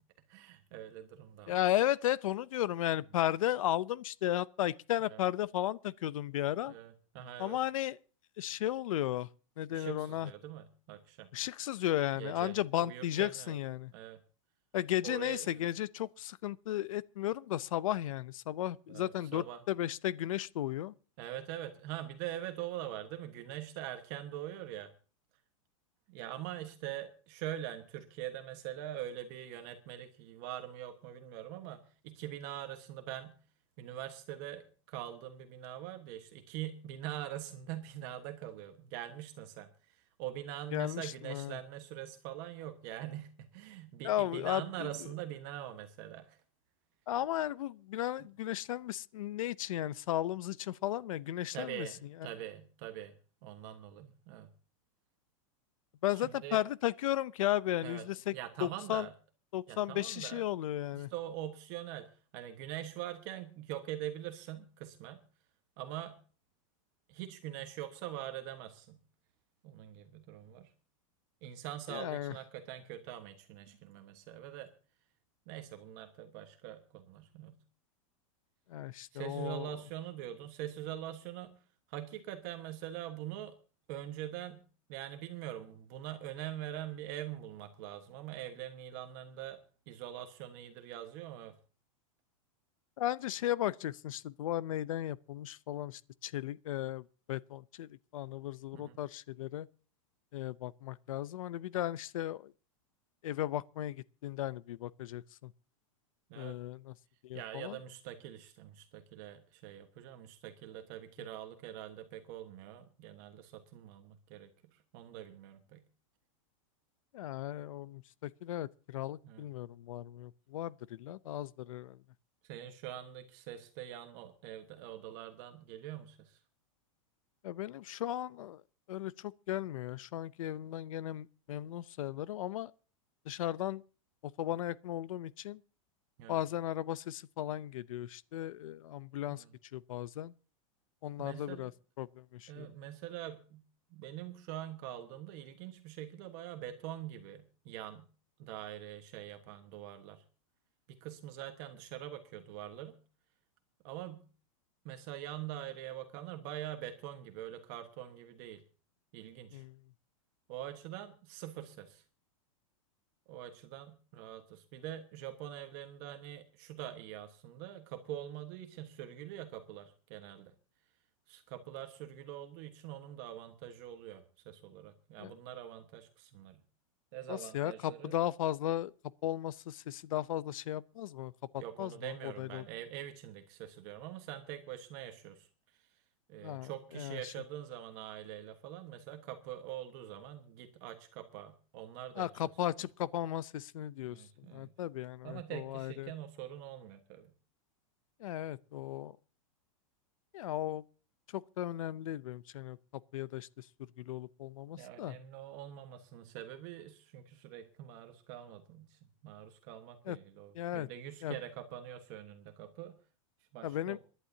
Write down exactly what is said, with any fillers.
Öyle durum da var. Ya evet evet onu diyorum yani perde aldım işte hatta iki tane Evet. perde falan takıyordum bir ara. Evet. Aha, Ama evet. hani şey oluyor ne denir Işık ona sızmıyor değil mi akşam? ışık sızıyor yani Gece anca uyurken bantlayacaksın evet. yani. Evet. Ya gece neyse Oraya gece çok sıkıntı etmiyorum da sabah yani sabah evet, zaten sabah. dörtte beşte güneş doğuyor. Evet evet. Ha bir de evet o da var değil mi? Güneş de erken doğuyor ya. Ya ama işte şöyle hani Türkiye'de mesela öyle bir yönetmelik var mı yok mu bilmiyorum ama iki bina arasında ben üniversitede kaldığım bir bina vardı ya işte iki bina arasında binada kalıyordum. Gelmiştin sen. O binanın mesela Gelmiştim ha. güneşlenme süresi falan yok yani. Ya Bir, bir binanın abi, arasında bina o mesela. ama yani bu binanın güneşlenmesi ne için yani sağlığımız için falan mı ya güneşlenmesin Tabii yani. tabii tabii ondan dolayı. Evet. Ben zaten Şimdi perde takıyorum ki abi yani evet. yüzde Ya tamam doksan da ya doksan beşi tamam şey da oluyor yani. işte o opsiyonel. Hani güneş varken yok edebilirsin kısmen. Ama hiç güneş yoksa var edemezsin. Onun gibi bir durum var. İnsan sağlığı için Yani hakikaten kötü ama hiç güneş girmemesi eve de neyse bunlar tabii başka konular. Evet. ya işte Ses o izolasyonu diyordun. Ses izolasyonu hakikaten mesela bunu önceden yani bilmiyorum buna önem veren bir ev mi bulmak lazım ama evlerin ilanlarında izolasyon iyidir yazıyor mu? bence şeye bakacaksın işte duvar neyden yapılmış falan işte çelik, e, beton, çelik falan ıvır zıvır Hı o hı. tarz şeylere e, bakmak lazım. Hani bir daha işte eve bakmaya gittiğinde hani bir bakacaksın e, Evet. nasıl diye Ya ya da falan. müstakil işte müstakile şey yapacağım. Müstakilde tabii kiralık herhalde pek olmuyor. Genelde satın mı almak gerekiyor? Onu da bilmiyorum pek. Yani o müstakil evet kiralık Evet. bilmiyorum var mı yok. Vardır illa da azdır herhalde. Senin şu andaki seste yan o- evde odalardan geliyor mu ses? Ya benim şu an öyle çok gelmiyor. Şu anki evimden gene memnun sayılırım ama dışarıdan otobana yakın olduğum için Evet. bazen araba sesi falan geliyor işte. E, ambulans Evet. geçiyor bazen. Onlarda Mesela biraz problem e, yaşıyorum. mesela benim şu an kaldığımda ilginç bir şekilde bayağı beton gibi yan daire şey yapan duvarlar. Bir kısmı zaten dışarı bakıyor duvarların. Ama mesela yan daireye bakanlar bayağı beton gibi, öyle karton gibi değil. İlginç. Hmm. O açıdan sıfır ses. O açıdan rahatız. Bir de Japon evlerinde hani şu da iyi aslında. Kapı olmadığı için sürgülü ya kapılar genelde. Kapılar sürgülü olduğu için onun da avantajı oluyor ses olarak. Yani E, bunlar avantaj kısımları. Nasıl ya? Kapı Dezavantajları daha fazla kapı olması sesi daha fazla şey yapmaz mı? yok onu Kapatmaz mı demiyorum odayla ben. odayı? Ev, ev içindeki sesi diyorum ama sen tek başına yaşıyorsun. Ee, Ha, çok kişi yani şey. yaşadığın zaman aileyle falan mesela kapı olduğu zaman git aç kapa. Onlar da Ha, içme kapı sesi. açıp kapanma sesini Evet, diyorsun. Ha, evet. tabii yani Ama evet tek o ayrı. kişiyken o sorun olmuyor tabii. Ya, evet o ya o çok da önemli değil benim için. Yani kapıya da işte sürgülü olup Ya olmaması da. önemli olmamasının sebebi çünkü sürekli maruz kalmadığın için. Maruz kalmakla Evet, ilgili o. ya Günde evet. yüz Ya, kere kapanıyorsa önünde kapı ya başka benim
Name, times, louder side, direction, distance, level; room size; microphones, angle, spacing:
voice 1, 0.3-1.6 5.1-5.2 6.7-7.6 9.7-11.3 12.1-13.6 13.9-14.2 15.0-15.7 18.9-19.6 21.2-24.9 26.1-33.4 33.8-46.4 51.5-53.1 53.4-54.5 56.1-56.6 57.8-58.0 58.3-59.1 59.7-60.4 60.9-62.1 62.3-65.2 65.8-66.1 67.1-69.0 69.6-70.7 71.4-74.7 75.5-77.5 79.1-81.6 81.9-83.5 83.9-84.6 84.9-89.6 89.9-91.5 98.7-99.0 106.3-106.6 107.3-114.5 114.9-115.8 119.2-119.4 122.4-126.4 136.2-136.4 139.3-139.5 141.2-141.7 142.5-143.6 143.9-148.0 148.4-150.2 150.9-152.9 153.8-154.2 154.8-158.6 159.1-159.6 160.5-162.0 163.3-170.5 171.3-176.6 177.1-178.1 181.6-185.5 186.3-192.3 194.1-194.7 195.2-197.3 204.8-212.9 213.5-214.0, right 12 dB, 35° right, 1.3 m, -44 dB
voice 2, 1.5-6.7 7.4-8.0 8.4-9.3 9.6-10.3 11.3-13.9 14.7-20.9 40.7-41.6 44.0-44.9 47.1-51.9 56.0-58.3 58.6-59.1 59.5-61.1 71.9-72.3 78.7-79.7 93.0-97.0 97.3-99.7 100.3-102.5 103.2-105.5 106.3-106.9 107.2-107.8 117.1-122.0 127.4-128.6 128.9-132.7 133.3-133.8 134.4-135.6 136.3-139.4 139.7-140.3 141.0-141.7 142.0-142.1 142.3-142.7 159.5-159.7 175.2-175.3 177.3-178.9 179.2-181.3 181.8-182.6 186.4-187.3 192.2-194.2 194.5-196.1 198.2-199.1 200.3-200.8 201.3-202.8 203.1-203.5 204.0-205.2 210.1-210.2 210.6-210.9 211.2-211.3 213.6-214.0, left 13 dB, 85° left, 0.6 m, -35 dB
27.0 x 11.5 x 2.7 m
supercardioid pair, 175°, 17 cm